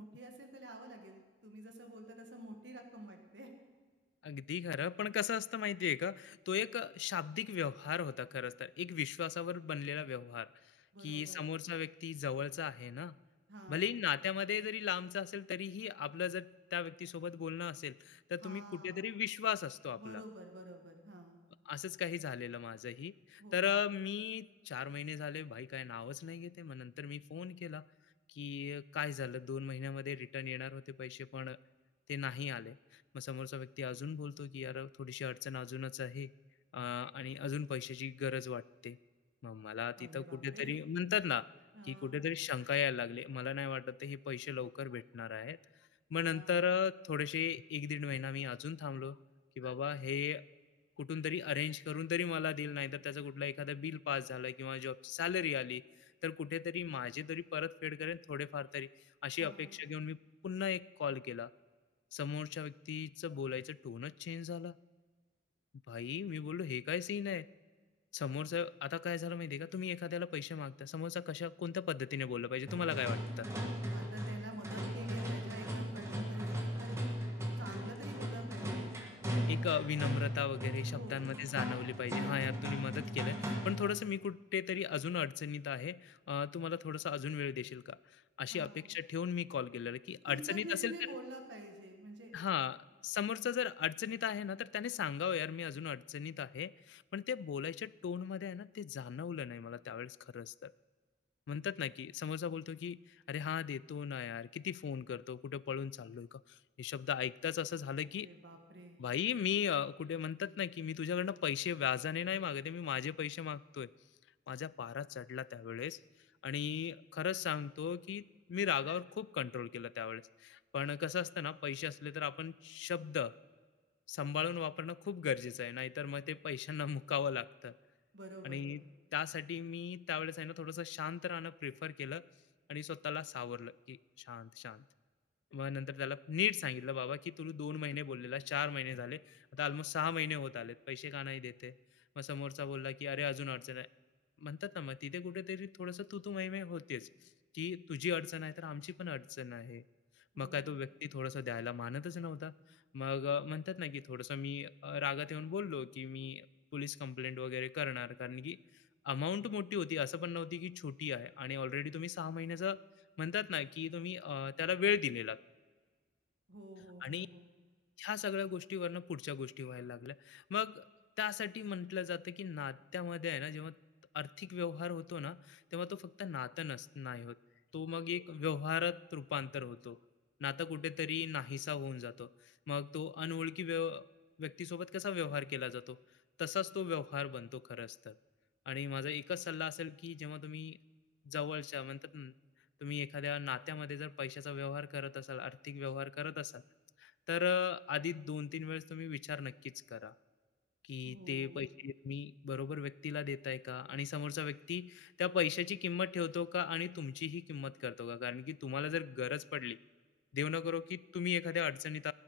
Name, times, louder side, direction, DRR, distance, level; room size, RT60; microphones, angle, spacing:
voice 1, 0.0-3.5 10.9-11.5 13.5-13.9 18.4-19.2 20.0-21.4 23.4-23.8 40.0-40.8 41.7-42.2 46.2-46.7 59.4-59.8 73.9-77.0 77.6-78.9 80.9-81.4 88.5-89.0 90.3-92.3 108.2-109.0 128.1-128.7 150.3-150.8 166.5-167.5 201.0-201.7, right 1 dB, 70° right, 5 dB, 1.8 m, -49 dB
voice 2, 4.2-10.5 11.0-13.2 13.7-20.2 21.7-27.9 28.3-31.6 32.1-32.8 33.1-36.3 36.7-39.0 39.4-41.5 41.8-45.6 46.1-49.2 49.6-50.4 51.0-55.8 56.2-58.9 59.2-60.2 60.4-61.5 62.1-64.7 65.9-67.5 68.1-73.5 79.5-88.0 88.4-91.1 92.3-100.7 101.5-103.0 103.3-106.4 106.8-108.3 109.0-113.9 114.5-116.0 116.4-123.3 124.1-127.7 128.4-128.8 129.1-132.3 132.7-134.8 135.5-141.8 142.2-143.9 144.4-147.1 147.5-149.8 150.4-152.5 152.9-156.5 156.7-158.6 159.0-162.8 163.2-165.4 167.0-167.3 168.0-170.8 171.2-173.8 174.1-177.4 177.7-180.0 180.4-182.3 182.7-184.1 184.4-186.0 186.4-188.2 188.7-190.8 191.3-192.3 192.8-196.6 197.0-200.1 200.9-209.8 210.3-212.1, left 8 dB, 70° left, 21 dB, 0.3 m, -37 dB
sound 1, 72.7-83.9, equal, 15° right, 1.6 m, -38 dB
16.0 x 10.5 x 5.6 m, 1.5 s
head